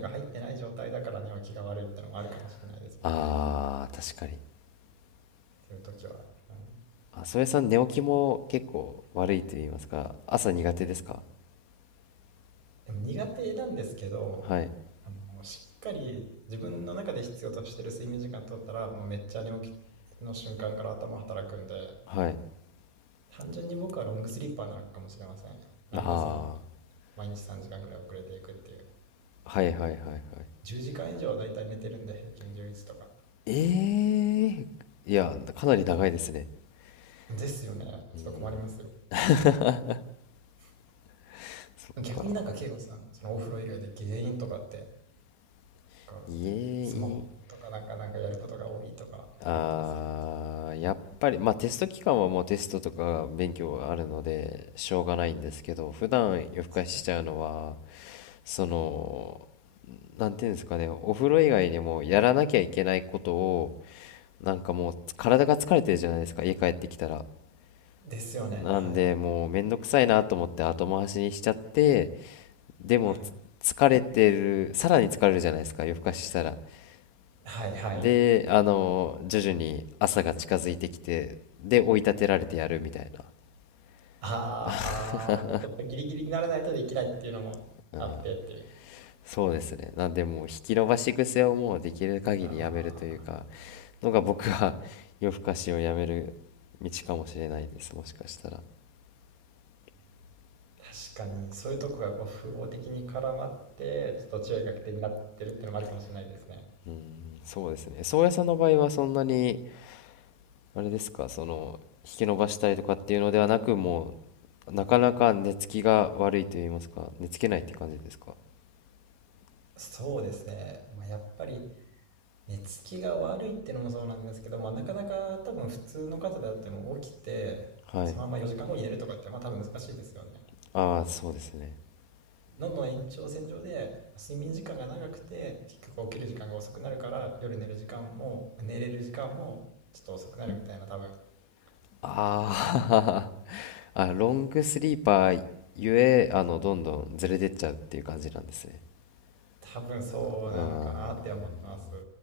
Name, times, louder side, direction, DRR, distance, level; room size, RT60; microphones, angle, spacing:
voice 1, 0.0-3.0 5.7-6.8 12.9-14.5 15.0-19.7 20.2-21.9 23.3-25.6 25.9-26.5 27.2-28.8 30.6-33.1 37.3-38.9 39.3-39.5 40.6-40.7 42.0-44.9 46.1-46.3 46.8-47.2 47.5-49.3 49.5-49.9 56.9-57.0 68.0-69.0 73.1-73.2 77.4-78.1 84.2-87.6 88.0-88.6 92.4-93.2 100.8-106.6 119.8-121.7 122.5-127.7 128.1-130.3 132.6-135.6 135.8-139.6 140.1-141.1 149.6-152.0, right 4 dB, 50° right, 7 dB, 6.3 m, -36 dB
voice 2, 3.0-4.4 7.1-11.2 14.5-14.7 22.1-22.4 25.9-26.5 29.5-30.2 33.5-34.7 35.1-36.4 38.1-38.6 39.1-40.0 41.3-41.7 46.3-47.2 49.4-51.0 51.2-59.3 59.9-64.9 65.2-66.7 67.0-67.2 68.6-72.4 72.8-73.2 73.6-76.5 78.0-83.1 84.7-85.6 87.9-88.2 88.9-96.3 96.8-98.4 106.9-110.1 110.8-111.8 112.1-114.1 114.7-118.2 127.9-128.2 130.8-131.7 140.5-140.6 142.0-145.4 145.8-148.8 150.5-151.1, left 12 dB, 85° left, 11 dB, 3.4 m, -27 dB
29.0 x 16.5 x 9.4 m, 0.78 s
omnidirectional pair, 5.0 m